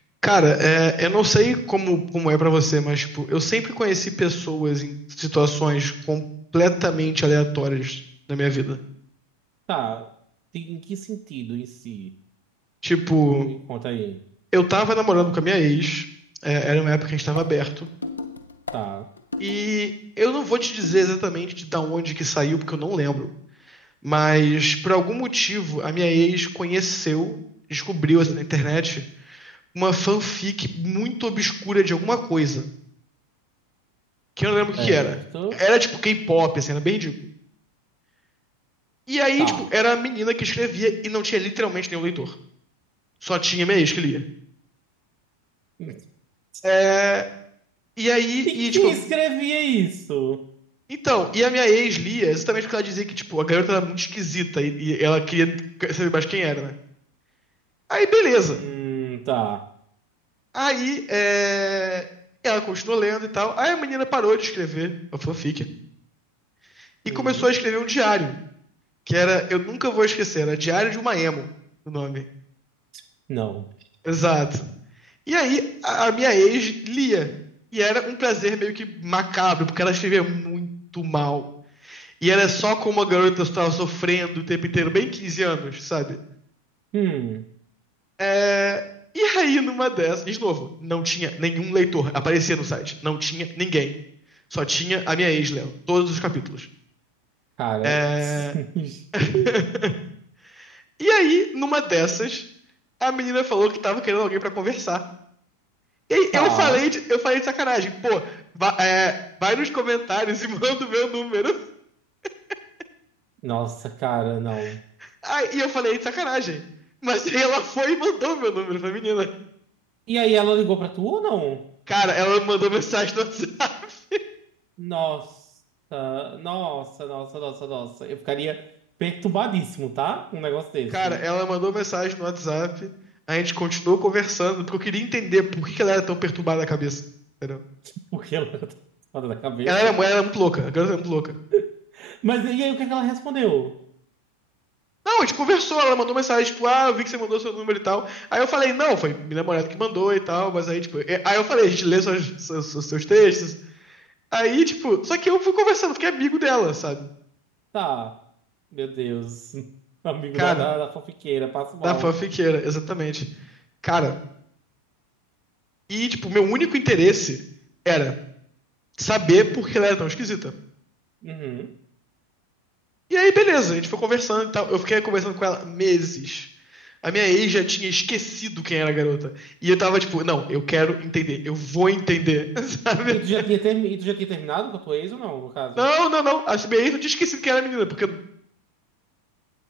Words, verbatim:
Cara, é, eu não sei como, como é pra você, mas tipo, eu sempre conheci pessoas em situações completamente aleatórias na minha vida. Tá. Em que sentido em si? Tipo, Me conta aí. eu tava namorando com a minha ex, é, era uma época que a gente tava aberto, Tá. e eu não vou te dizer exatamente de da onde que saiu, porque eu não lembro, mas por algum motivo a minha ex conheceu, descobriu assim na internet, uma fanfic muito obscura de alguma coisa, que eu não lembro o que que era. Certo. Era tipo K-pop, assim, era bem ridículo. E aí, tipo, Tá. era a menina que escrevia e não tinha literalmente nenhum leitor. Só tinha minha ex que lia. É, E aí, E e quem tipo, escrevia isso? então, e a minha ex lia exatamente porque ela dizia que, tipo, a garota era muito esquisita e, e ela queria saber mais quem era, né? Aí, beleza. Hum, tá. Aí, é, ela continuou lendo e tal. Aí a menina parou de escrever a fanfic e começou a Hum. escrever um diário, que era, eu nunca vou esquecer, era Diário de uma Emo, o nome. Não. Exato. E aí, a, a minha ex lia. E era um prazer meio que macabro, porque ela escrevia muito mal. E era só como a garota estava sofrendo o tempo inteiro, bem quinze anos, sabe? Hum. É, E aí, numa dessas, de novo, não tinha nenhum leitor, aparecia no site, não tinha ninguém. Só tinha a minha ex lendo, todos os capítulos. Cara. É, E aí, numa dessas, a menina falou que tava querendo alguém pra conversar. E aí, eu falei Tá. de, eu falei de sacanagem, pô, va- é, vai nos comentários e manda o meu número. Nossa, cara, não. Aí eu falei de sacanagem. Mas aí ela foi e mandou o meu número pra menina. E aí ela ligou pra tu ou não? Cara, ela me mandou mensagem no WhatsApp. Nossa, nossa, nossa, nossa, nossa. Eu ficaria perturbadíssimo, tá? Um negócio Cara, desse. ela mandou mensagem no WhatsApp. A gente continuou conversando, porque eu queria entender por que que ela era tão perturbada na cabeça. Entendeu? Porque ela tá fora da Ela era, cabeça. ela era muito louca, a garota era muito louca. Mas e aí o que é que ela respondeu? Não, a gente conversou, ela mandou mensagem, tipo, ah, eu vi que você mandou seu número e tal. Aí eu falei, não, foi minha namorada que mandou e tal, mas aí, tipo, é- aí eu falei, a gente lê seus, seus, seus- seus textos. Aí, tipo, só que eu fui conversando, fiquei amigo dela, sabe? Tá. Meu Deus. Amigo da, Cara, da, da fofiqueira, passo da mal. fanfiqueira, exatamente. Cara, e, tipo, meu único interesse era saber por que ela era tão esquisita. Uhum. E aí, beleza, a gente foi conversando e tal. Eu fiquei conversando com ela meses. A minha ex já tinha esquecido quem era a garota. E eu tava tipo, não, eu quero entender, eu vou entender, E sabe? tu já tinha, termi... e tu já tinha terminado com a tua ex ou não, no caso? Não, não, não. A minha ex não tinha esquecido quem era a menina, porque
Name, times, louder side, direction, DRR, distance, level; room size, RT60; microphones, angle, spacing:
voice 1, 0.2-6.2 6.5-8.0 8.3-8.8 12.8-13.5 14.5-16.0 16.4-17.9 19.4-19.9 20.2-23.3 24.0-27.4 27.7-32.7 34.4-35.2 35.5-37.1 39.1-39.5 39.7-42.3 43.2-44.2 46.6-47.2 48.0-49.0 50.9-56.7 57.9-58.6 60.5-62.1 62.4-64.9 65.2-65.7 67.1-68.3 69.1-71.5 71.9-72.2 74.0-74.7 75.3-77.3 77.7-81.5 81.8-86.2 88.2-88.8 89.1-93.9 94.5-96.7 97.8-98.5 99.1-99.9 100.6-102.4 103.0-105.0 106.1-109.1 109.4-111.6 115.2-116.6 117.0-119.3 121.9-124.2 130.9-132.9 133.3-137.0 137.4-137.6 139.7-141.2 145.1-153.6 154.3-157.1 160.4-160.6 161.8-163.3 163.8-164.2 165.9-167.4 167.9-168.1 169.0-170.5 173.1-176.5 176.7-183.2 185.8-188.2, right 1 dB, 5° right, 9 dB, 0.8 m, -22 dB
voice 2, 9.7-10.1 10.5-12.2 13.3-14.2 18.7-19.1 34.7-35.6 39.4-39.7 45.8-46.0 48.5-50.4 58.4-59.7 67.1-67.5 72.9-73.0 73.3-73.7 86.9-87.4 97.6-99.0 99.3-99.5 106.3-106.8 113.4-114.8 120.1-121.6 124.8-125.5 125.9-128.7 129.0-131.2 138.1-138.7 139.1-140.0 141.5-141.7 141.9-143.8 157.7-158.2 158.7-159.7 160.0-162.1 171.2-171.7 183.1-185.9, right 11 dB, 35° right, 8 dB, 0.5 m, -26 dB
low conga wet, 17.1-19.8 20.8-21.3, left 3 dB, 75° left, 0.5 m, -33 dB
8.3 x 8.3 x 4.5 m, 0.65 s
figure-of-eight pair, 90°, 0 cm